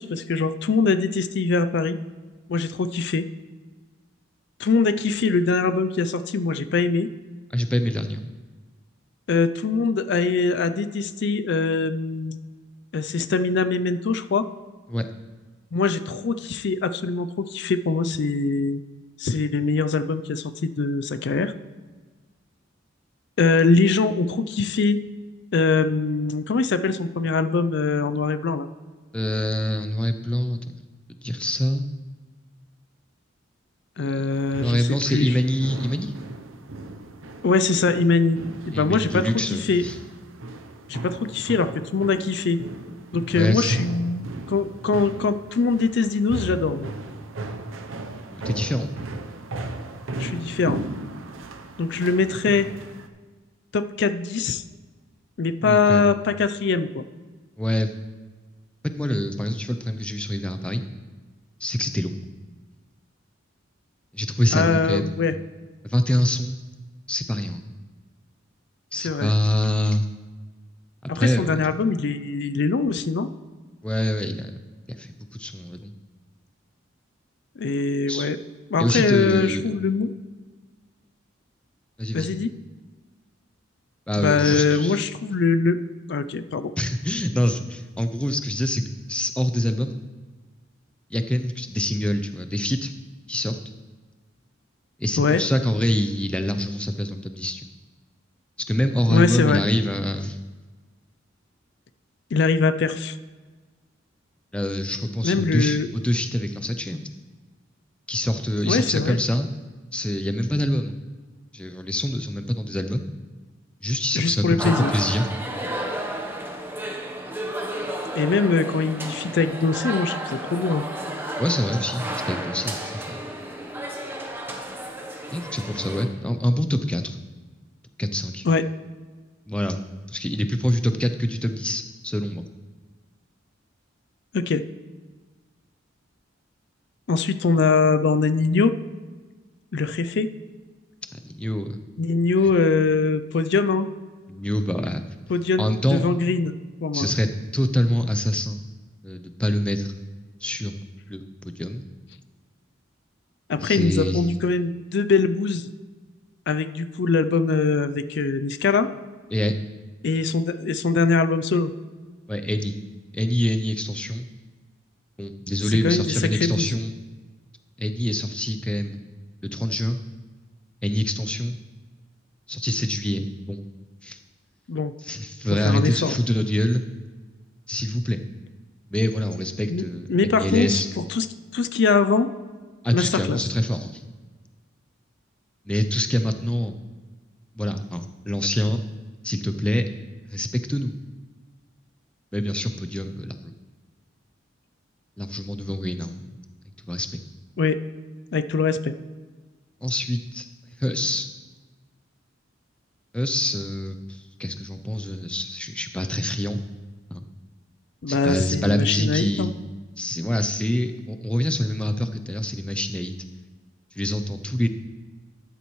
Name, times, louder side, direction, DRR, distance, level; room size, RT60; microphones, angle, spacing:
voice 1, 0.0-2.0 2.5-3.2 4.6-7.1 9.3-12.4 12.9-14.5 15.7-18.8 19.2-21.5 23.4-25.0 25.5-28.7 34.0-35.3 37.4-38.4 38.7-39.8 40.9-42.6 43.1-46.9 50.2-50.8 51.8-52.7 53.7-54.6 55.4-57.0 64.5-65.3 69.0-69.3 71.1-73.3 77.6-78.4 78.7-80.1 82.1-82.5 84.2-85.8 86.1-86.7 95.2-95.4 99.1-99.6 102.3-103.2 105.2-105.9 108.7-109.2 114.1-114.9 118.1-120.8 128.4-128.6 134.3-134.6 137.1-138.7 139.7-140.3 142.0-143.9 145.3-147.1 153.5-155.7 156.5-158.9 160.0-161.7 165.8-166.8 174.7-174.9 175.6-176.2 179.7-179.8 180.1-181.3 181.5-182.3 182.9-183.4 197.6-197.8 198.3-198.9 208.0-209.5, left 4 dB, 60° left, 12 dB, 0.4 m, -22 dB
voice 2, 7.5-8.3 14.9-15.1 29.1-30.8 31.2-31.8 34.0-34.3 34.6-36.1 38.7-40.0 43.3-43.8 48.3-48.9 55.6-56.1 57.6-57.9 59.0-60.8 61.6-62.1 64.1-65.1 65.8-66.6 67.1-67.7 68.9-70.1 71.0-71.6 73.8-74.5 74.9-75.9 78.1-78.3 78.8-79.7 82.0-82.3 84.1-85.0 86.8-88.8 89.1-90.0 91.1-92.9 93.3-93.6 95.0-97.6 98.7-100.4 104.5-107.1 108.1-109.5 109.9-111.0 111.5-113.1 113.8-115.3 121.4-123.2 125.3-127.2 128.0-128.4 129.5-129.8 130.1-132.5 141.1-141.8 144.3-145.0 145.6-146.0 146.9-147.3 147.5-148.6 149.0-149.9 150.4-150.7 151.1-151.9 153.6-154.2 159.3-159.5 162.3-162.8 163.1-164.3 165.2-166.9 167.8-169.0 169.5-170.0 170.8-171.6 172.5-173.6 174.0-174.2 175.0-176.9 177.7-178.2 178.9-180.9 182.8-184.0 185.7-186.7 187.5-188.8 189.2-189.8 190.3-190.9 192.3-193.5 195.2-196.3 196.9-197.1 199.8-200.5 200.8-201.3 203.1-206.6 207.1-207.3 208.1-209.5 210.0-213.2 214.0-214.7, equal, 5° left, 7 dB, 0.5 m, -25 dB
sound 1, 34.3-53.1, right 2 dB, 85° right, 0.7 m, -36 dB
sound 2, 114.6-126.1, right 1 dB, 10° right, 0.9 m, -32 dB
12.5 x 10.0 x 3.1 m, 1.4 s
head